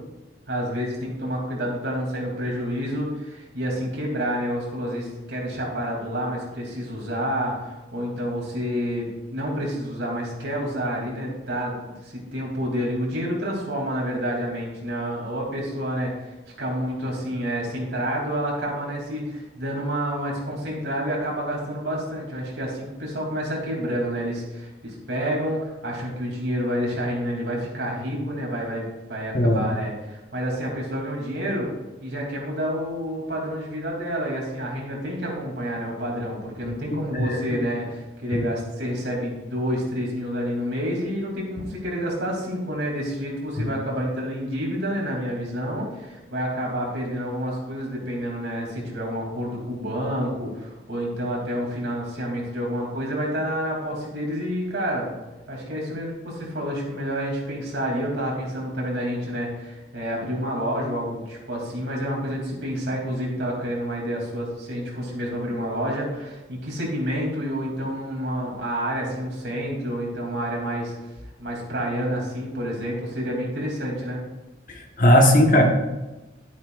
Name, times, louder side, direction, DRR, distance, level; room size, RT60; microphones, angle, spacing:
voice 1, 0.5-31.7 32.0-55.1 55.5-71.1 71.4-74.2, equal, 70° right, -2 dB, 2.9 m, -29 dB
voice 2, 29.3-29.6 36.6-36.7 37.1-37.4 38.3-38.4 43.6-43.7 75.0-75.6, left 1 dB, 45° left, 2 dB, 1.3 m, -17 dB
11.5 x 9.3 x 2.5 m, 1.1 s
head